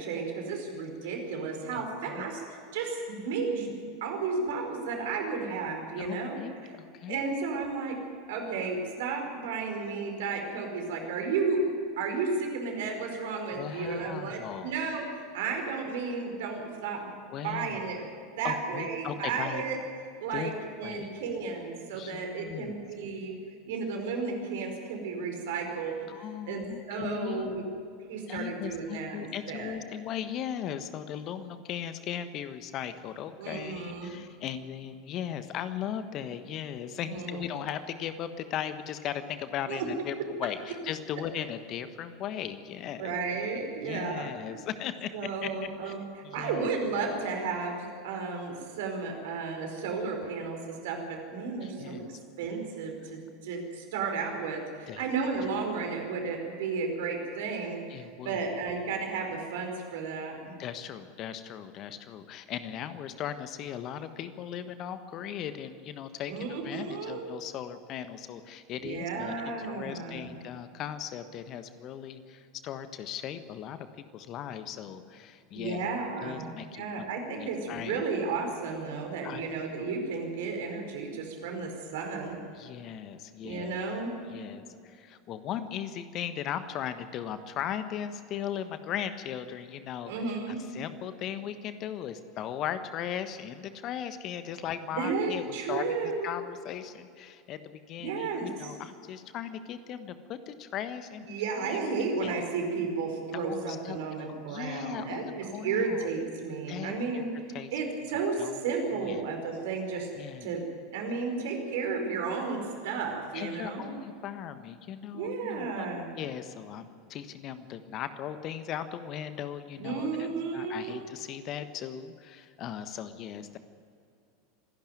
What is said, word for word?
change because it's ridiculous how fast just me all these bottles that I would have, you know? Okay, okay. And so I'm like, okay, stop buying me Diet Coke. He's like, are you are you sick in the head? What's wrong with you? And I'm like, Wow. no, I don't mean don't stop buying Wow. it that Okay, way. okay, Buy got it. it like in Different. cans so that it Mm. can be, you know, the aluminum cans can be recycled. And Okay. so he That started is doing such that an instead. interesting way. Yeah, so the aluminum cans can be recycled. Okay. Mm-hmm. And then, yes, I love that. Yes. And he said we don't have to give up the diet. We just got to think about it in a different way. Just do it in a different way. Yes. Right? Yeah. Yes. So, um, I would Yes. love to have, um, some, uh, solar panels and stuff, but man, they're so Yes. expensive to to start out with. I That's know in the true. long run it would, uh, be a great thing, It but, would. uh, you gotta have the funds for that. That's true. That's true. That's true. And now we're starting to see a lot of people living off grid and, you know, taking advantage of Mhm. those solar panels. So it is an interesting Yeah. uh, concept that has really started to shape a lot of people's lives. So, yeah, it does Yeah, make you yeah, wonder I think things. it's I really awesome though that, I you know, that you can get energy just from the sun, Yes, you yes, know? yes. Well, one easy thing that I'm trying to do, I'm trying to instill in my grandchildren, you know, a Mhm. simple thing we can do is throw our trash in the trash can, just like mom did. We That's started this true. conversation at the beginning. You know, Yes. I'm just trying to get them to put the trash in the Yeah, I trash hate when can. I see people throw Throw stuff something on in the the yeah, ground. on the That just ground. irritates me. I That mean, irritates me it's for so no simple of a reason. thing just Yeah. to I mean, take care of your own stuff, you In your know? own environment, you know, you know, Yeah. yeah, so I'm teaching them to not throw things out the window, you know, that's not I hate to Mhm. see that too. Uh, so yes,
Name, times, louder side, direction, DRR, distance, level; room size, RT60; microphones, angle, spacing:
voice 1, 0.0-3.7 4.0-6.7 7.1-8.0 8.3-11.6 12.0-17.2 17.4-18.0 18.4-19.8 20.2-20.5 20.8-23.3 23.7-27.6 28.1-29.7 33.4-34.1 37.1-37.5 39.7-39.9 43.0-44.6 45.1-52.0 52.4-60.6 66.3-67.3 68.8-70.3 75.5-82.4 83.4-84.1 90.1-90.6 95.0-96.3 98.0-98.7 101.2-110.1 110.4-110.6 110.9-114.0 115.1-116.1 119.8-121.1, right 4 dB, 60° right, 3 dB, 4.8 m, -33 dB
voice 2, 1.7-2.3 6.0-7.2 13.5-14.7 17.3-17.8 18.4-19.6 20.3-20.5 20.8-21.1 21.9-22.8 26.1-27.5 28.3-43.2 43.8-45.1 45.4-45.5 45.8-45.9 46.2-46.7 51.6-52.1 54.9-55.1 57.9-58.7 60.6-73.9 74.1-75.8 76.2-78.0 79.2-79.4 82.5-83.8 84.3-90.1 90.5-101.8 102.2-102.3 103.3-106.1 106.7-107.2 107.5-107.7 108.4-108.6 108.9-109.3 110.1-110.6 113.3-123.6, left 9 dB, 40° left, 11 dB, 1.3 m, -38 dB
26.0 x 12.0 x 9.5 m, 2.4 s
figure-of-eight pair, 80°, 0 cm